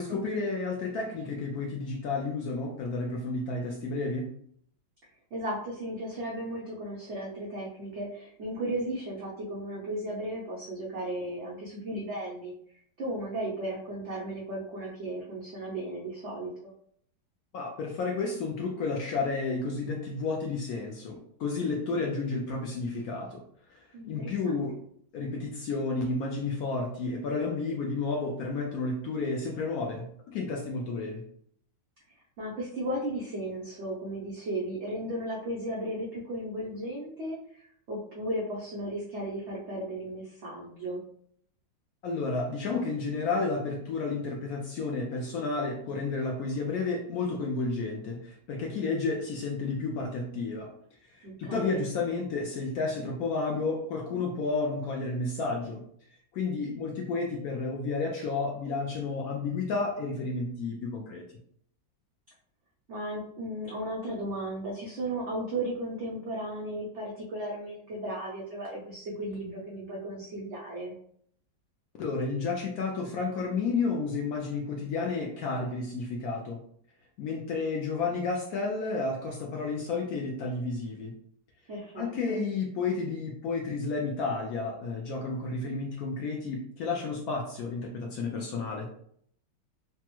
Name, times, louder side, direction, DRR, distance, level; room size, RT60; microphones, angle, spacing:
voice 1, 0.0-4.3 17.5-23.4 23.7-24.7 25.1-31.2 42.0-50.7 51.0-55.8 56.3-61.4 72.0-76.6 77.2-81.1 82.0-88.9, left 3 dB, 75° left, 0 dB, 0.8 m, -31 dB
voice 2, 5.3-12.5 13.0-16.7 23.9-24.6 32.4-41.0 51.2-51.8 62.9-71.0 81.7-82.4, right 1 dB, 85° right, -4 dB, 0.6 m, -35 dB
3.4 x 2.0 x 2.9 m, 0.65 s
omnidirectional pair, 2.0 m